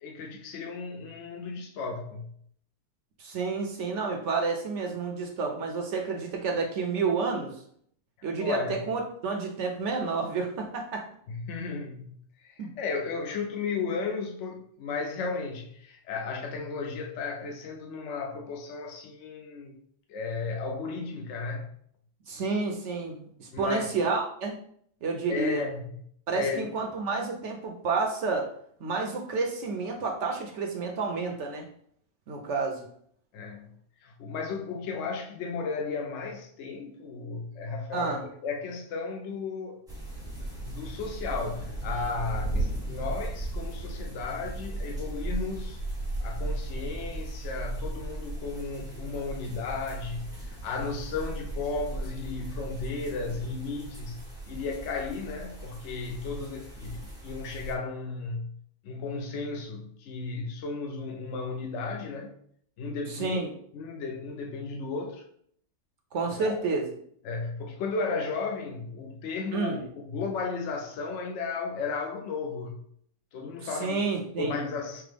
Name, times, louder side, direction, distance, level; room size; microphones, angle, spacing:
voice 1, 0.0-2.3 8.4-8.8 11.3-19.8 20.1-21.7 23.5-23.9 25.3-25.9 26.3-26.7 33.3-33.7 34.0-39.8 40.6-45.8 46.2-58.5 58.8-62.4 62.8-63.4 63.7-65.2 66.4-66.6 67.2-72.8 73.3-74.0 74.4-75.0, left 4 dB, 70° left, 0.7 m, -34 dB
voice 2, 3.2-7.6 8.2-11.0 12.6-12.7 22.3-24.6 25.0-25.6 26.3-28.5 28.8-31.7 32.3-32.9 37.9-38.2 63.1-63.5 66.1-66.9 69.5-69.8 73.8-74.7, right 4 dB, 65° right, 0.8 m, -30 dB
sound 1, 39.9-57.7, right 2 dB, 5° right, 0.5 m, -36 dB
5.8 x 2.0 x 3.3 m
omnidirectional pair, 1.7 m